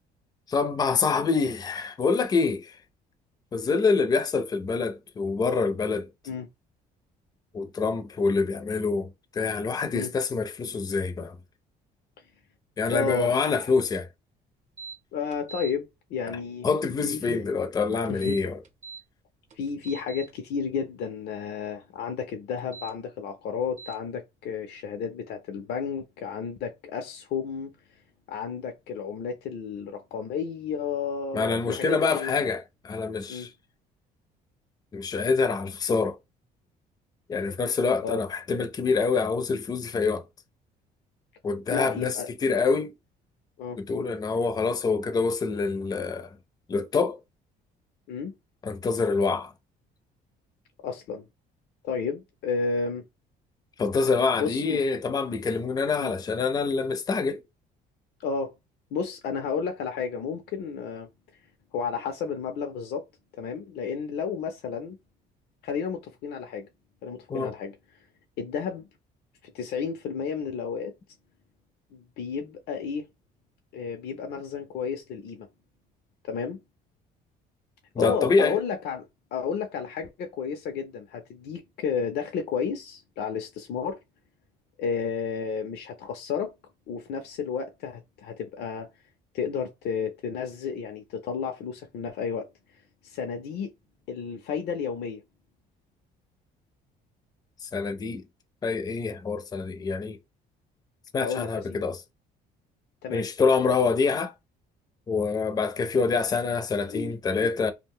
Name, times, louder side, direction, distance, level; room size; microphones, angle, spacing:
voice 1, 0.5-2.8 3.5-6.1 7.5-11.4 12.8-14.1 16.3-16.4 16.6-18.6 31.3-33.5 34.9-36.2 37.3-40.2 41.4-42.2 42.4-42.9 43.8-46.3 46.7-47.2 48.6-49.5 53.8-57.4 67.3-67.5 78.0-78.6 97.7-98.2 98.6-100.2 101.1-102.0 103.1-104.3 105.1-107.7, left 4 dB, 25° left, 0.4 m, -26 dB
voice 2, 12.9-13.7 15.1-16.7 17.1-17.4 18.1-18.4 19.6-27.7 28.3-32.3 33.3-33.5 38.0-38.2 41.7-42.3 43.6-43.8 48.1-48.3 50.8-51.2 51.8-53.0 54.4-54.8 56.0-56.1 58.2-58.5 58.9-61.1 61.7-63.1 63.4-65.0 65.6-66.7 67.0-68.0 68.4-68.9 69.4-70.9 71.9-73.1 73.7-75.5 76.2-76.6 78.0-79.0 79.3-84.0 84.8-86.5 86.9-88.9 89.3-92.8 93.0-93.7 94.1-95.2 101.2-101.7 103.0-103.3 106.9-107.5, left 6 dB, 75° left, 0.5 m, -32 dB
sound 1, 14.8-15.0 15.3-15.7 18.0-19.0 19.5-20.3 22.6-22.9 23.8-24.0, right 5 dB, 45° right, 0.6 m, -42 dB
2.4 x 2.1 x 3.5 m
cardioid pair, 110°, 17 cm